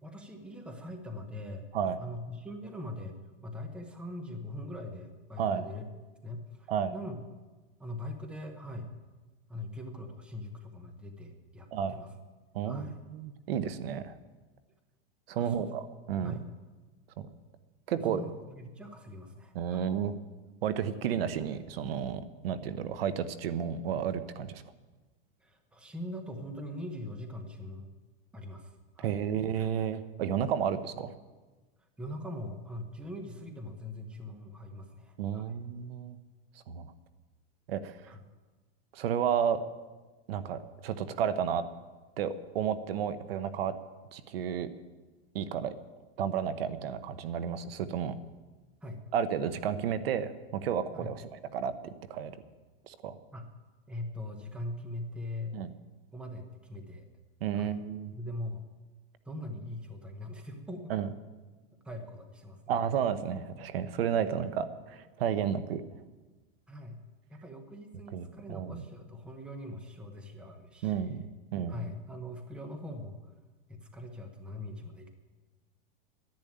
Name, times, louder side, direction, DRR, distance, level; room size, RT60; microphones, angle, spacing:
voice 1, 0.0-1.7 2.0-5.8 6.2-7.5 7.8-8.9 9.5-12.1 12.6-13.0 15.3-15.7 16.2-16.4 18.1-19.8 25.4-27.9 28.3-29.1 32.0-35.5 38.1-38.2 48.8-49.0 50.9-51.1 53.3-53.5 53.9-55.6 56.1-57.0 57.5-57.8 58.1-58.6 59.2-60.9 61.8-62.6 64.4-64.5 64.9-65.0 66.7-67.0 67.3-71.3 71.7-73.3 73.7-75.1, left 1 dB, 5° right, 5 dB, 0.8 m, -42 dB
voice 2, 5.4-5.7 6.7-6.9 11.7-12.0 12.5-14.1 15.3-16.4 17.2-17.3 17.9-18.2 19.5-20.1 20.6-24.6 29.0-31.1 35.2-36.2 36.7-36.9 37.7-38.1 38.9-39.6 40.3-41.6 42.2-43.7 44.1-44.7 45.3-45.7 46.2-48.2 49.1-52.3 52.9-53.2 55.5-55.7 57.4-58.1 60.9-61.1 62.7-65.8 68.1-68.7 70.8-71.2 71.5-71.8, right 8 dB, 65° right, 12 dB, 1.1 m, -32 dB
12.0 x 10.5 x 8.8 m, 1.3 s
supercardioid pair, 165°, 31 cm